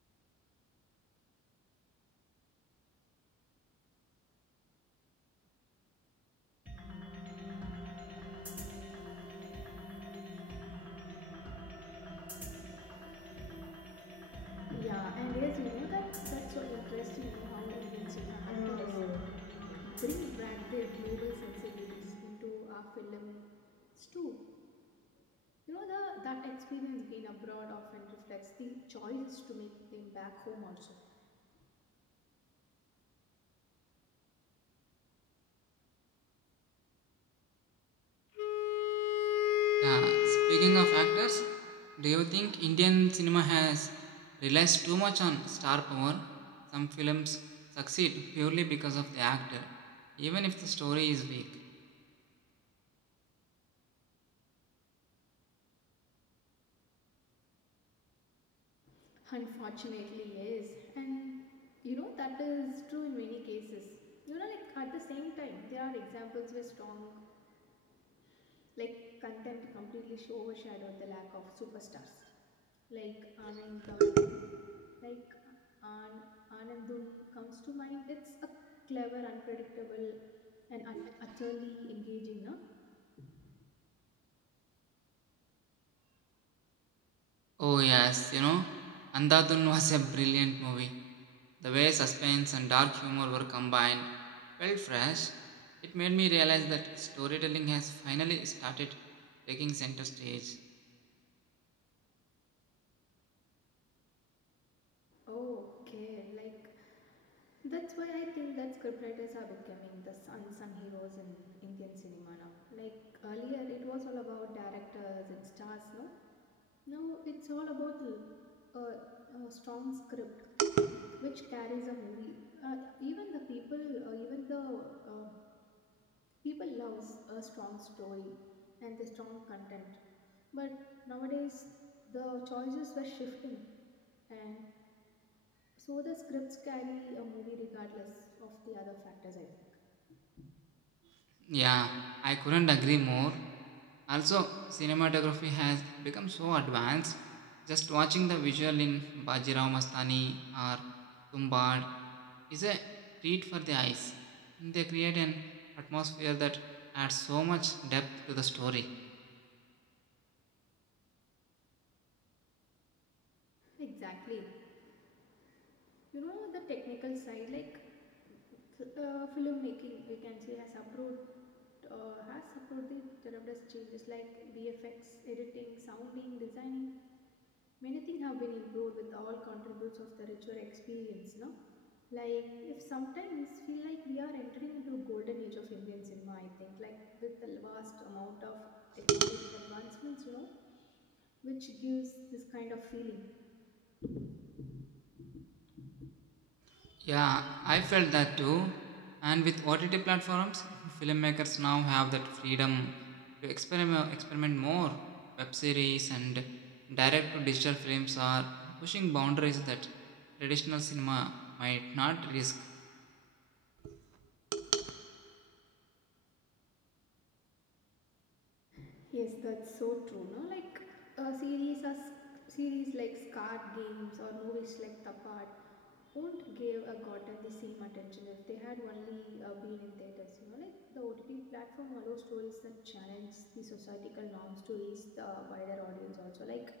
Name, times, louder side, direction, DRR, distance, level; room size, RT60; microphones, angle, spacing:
sound 1, 6.7-22.0, equal, 5° right, 3.7 m, -46 dB
voice 1, 14.2-24.4 25.7-31.0 58.9-67.6 68.2-72.2 72.9-74.2 75.0-75.5 75.8-76.2 76.5-80.2 80.7-82.6 83.2-83.5 105.1-116.1 116.9-118.2 118.7-120.3 121.2-125.3 126.4-128.3 128.8-129.9 130.5-130.7 131.1-131.7 132.1-133.6 134.3-134.6 135.8-138.1 138.4-139.7 140.1-140.2 163.6-176.9 177.8-181.5 182.1-188.6 189.0-191.0 191.4-193.2 194.0-194.8 195.2-195.4 195.7-196.1 196.7-197.2 197.7-197.9 218.7-236.6, left 4 dB, 40° left, -1 dB, 2.1 m, -44 dB
Human voice, 18.5-20.2, left 7 dB, 65° left, 1.2 m, -41 dB
Wind instrument woodwind instrument, 38.4-41.6, left 15 dB, 90° left, 0.5 m, -29 dB
voice 2, 39.8-41.4 42.0-43.9 44.4-46.2 46.7-47.4 47.8-49.7 50.2-51.5 74.0-74.2 80.9-81.1 87.6-88.7 89.1-90.9 91.6-94.1 94.6-95.3 95.8-98.9 99.5-100.6 120.6-120.9 141.5-141.9 142.2-143.4 144.1-147.2 147.7-150.8 151.3-151.9 152.5-152.8 153.2-154.1 154.6-155.4 155.8-156.6 156.9-158.9 189.1-189.3 197.0-198.8 199.2-202.9 203.4-205.0 205.4-206.5 206.9-209.9 210.4-211.3 211.6-212.6 213.8-214.0 214.5-214.9, right 10 dB, 90° right, 11 dB, 0.6 m, -31 dB
24.5 x 11.0 x 2.6 m, 2.4 s
cardioid pair, 90°, 30 cm